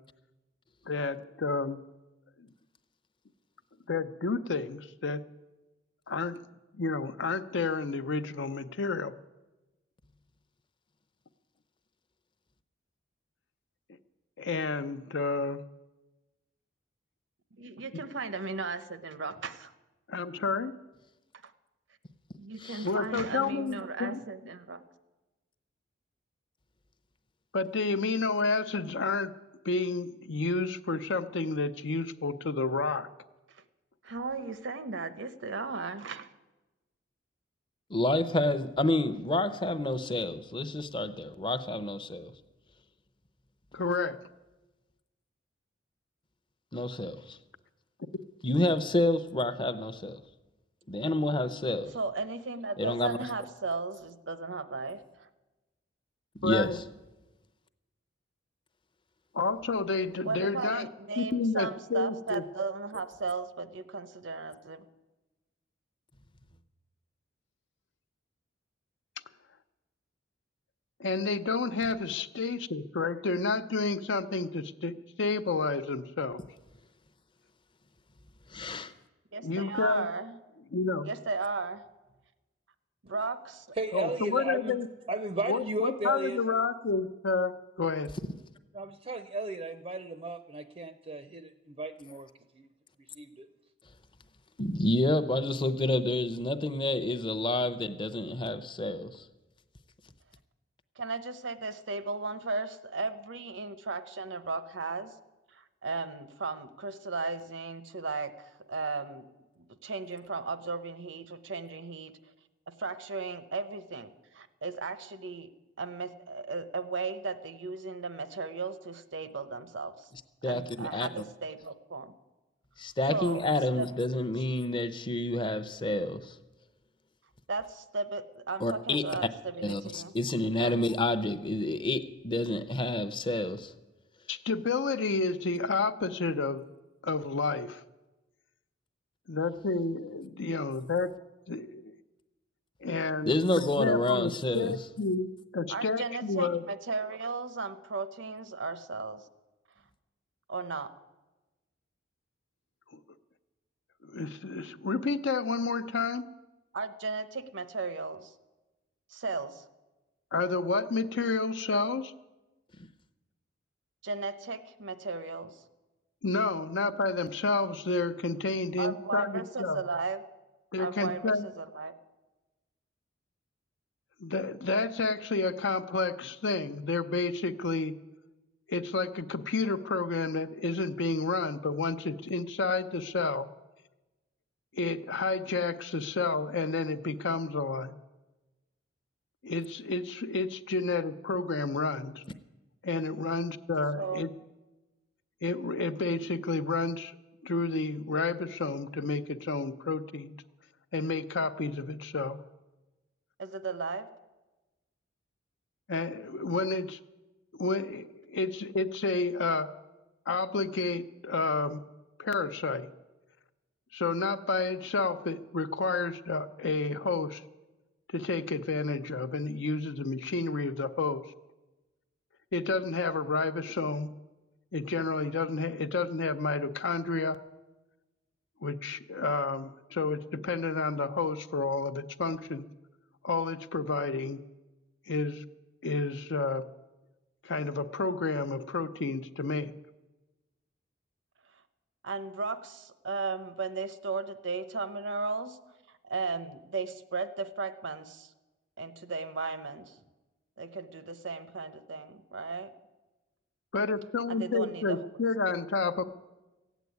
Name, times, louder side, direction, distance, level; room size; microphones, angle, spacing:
voice 1, 0.9-1.8 3.9-5.2 6.1-6.4 6.8-9.1 14.4-15.6 20.1-20.8 22.8-24.2 27.5-29.3 29.6-33.1 43.7-44.2 56.4-56.8 59.3-60.9 61.2-62.4 71.0-76.4 79.4-80.1 80.7-81.1 83.9-84.9 85.5-88.1 134.3-136.6 137.0-137.8 139.3-141.1 141.5-142.0 142.8-146.6 152.9-153.0 154.0-156.2 160.3-162.1 166.2-169.8 170.7-171.5 174.2-178.0 178.7-183.5 184.7-188.0 189.4-192.2 192.8-194.3 195.4-197.2 197.4-200.3 200.9-202.4 205.9-207.0 207.5-209.8 210.3-211.8 212.2-212.9 213.9-217.4 218.1-221.2 222.5-224.1 224.7-227.4 228.6-232.7 233.2-234.4 235.1-235.4 235.8-236.6 237.4-239.7 253.7-256.0, left 4 dB, 75° left, 0.6 m, -30 dB
voice 2, 17.6-19.7 21.4-21.5 22.4-24.8 34.0-36.3 51.9-55.3 60.2-64.8 79.3-80.4 81.0-81.8 83.0-83.8 101.0-105.1 105.6-109.3 109.6-112.1 112.7-115.5 115.8-120.1 120.5-122.1 123.1-123.4 123.7-123.9 127.5-130.1 130.6-130.8 145.7-149.2 150.5-150.9 156.7-158.3 159.1-159.6 164.0-165.5 168.8-170.2 170.8-171.9 193.9-194.2 203.4-204.1 242.0-245.6 246.0-248.3 248.8-250.0 250.6-252.7 254.3-255.0, right 4 dB, 85° right, 0.8 m, -35 dB
voice 3, 37.9-42.3 46.7-47.4 48.4-50.2 50.9-51.9 52.8-53.2 56.4-56.7 78.5-78.9 94.6-99.3 120.4-121.1 122.8-126.3 128.6-129.0 129.6-133.7 143.2-144.8, left 1 dB, 25° left, 0.6 m, -29 dB
voice 4, 83.7-84.8 85.1-86.5 88.7-92.3 92.5-92.7 93.0-93.5, right 2 dB, 35° right, 0.5 m, -35 dB
15.0 x 8.2 x 9.4 m
head